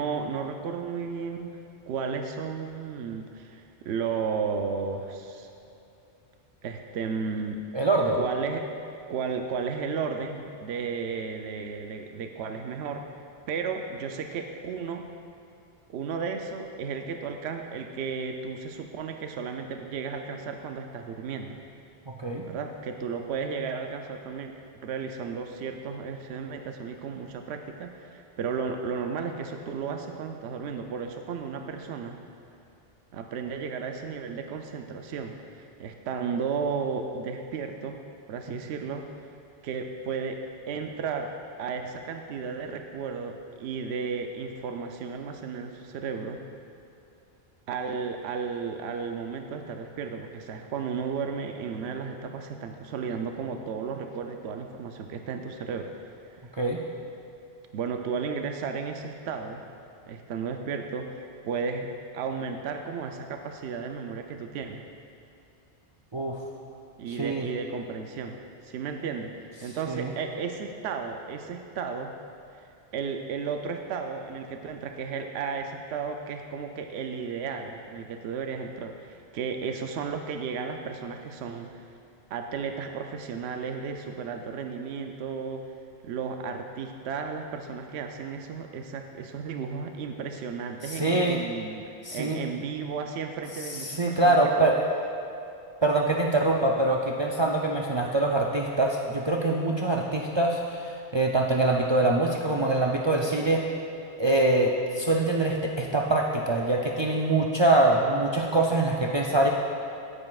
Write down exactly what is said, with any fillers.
No, no recuerdo muy bien cuáles son los... Este, el orden. ¿Cuál es, cuál, cuál es el orden de, de, de, de cuál es mejor? Pero yo sé que uno, uno de esos es el que tú alcanzas, el que tú se supone que solamente llegas a alcanzar cuando estás durmiendo. Okay. ¿Verdad? Que tú lo puedes llegar a alcanzar también realizando ciertos ejercicios de meditación y con mucha práctica, pero lo, lo normal es que eso tú lo haces cuando estás durmiendo. Por eso cuando una persona aprende a llegar a ese nivel de concentración, estando despierto, por así decirlo, que puede entrar a esa cantidad de recuerdos y de información almacenada en su cerebro al, al, al momento de estar despierto, porque sabes, cuando uno duerme, en una de las etapas se están consolidando como todos los recuerdos y toda la información que está en tu cerebro. Okay. Bueno, tú al ingresar en ese estado, estando despierto, puedes aumentar como esa capacidad de memoria que tú tienes. Uf, y, sí. de, y de comprensión, ¿sí me entiendes? Entonces, sí. e, ese estado, ese estado, el, el otro estado en el que tú entras, que es el A, ese estado que es como que el ideal en el que tú deberías entrar, que esos son los que llegan las personas que son atletas profesionales de súper alto rendimiento, los artistas, las personas que hacen esos, esas, esos dibujos impresionantes sí, en, sí. En, en vivo, así enfrente de nosotros. Sí, claro, pero... Perdón que te interrumpa, pero aquí pensando que mencionaste a los artistas, yo creo que muchos artistas, eh, tanto en el ámbito de la música como en el ámbito del cine, eh, suelen tener este, esta práctica, ya que tienen mucha, muchas cosas en las que pensar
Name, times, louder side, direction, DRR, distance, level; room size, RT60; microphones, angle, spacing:
voice 1, 0.0-1.6 1.9-5.5 6.6-7.6 8.1-8.7 9.1-13.1 13.5-15.1 15.9-21.6 22.5-24.5 24.8-32.2 33.1-35.3 35.8-38.0 38.3-39.1 39.6-41.3 41.6-46.4 47.7-55.9 56.3-56.4 57.7-59.6 60.1-64.8 67.0-68.4 68.6-72.1 72.9-81.9 82.3-85.7 86.0-94.7, right 5 dB, 75° right, 5 dB, 0.8 m, -34 dB
voice 2, 7.7-8.2 22.2-22.5 56.6-56.8 66.1-66.4 67.2-67.5 69.9-70.1 91.0-91.4 92.0-92.4 93.8-94.8 95.8-103.6 104.2-109.5, right 2 dB, 45° right, -1 dB, 0.3 m, -24 dB
9.7 x 9.6 x 2.4 m, 2.8 s
omnidirectional pair, 1.1 m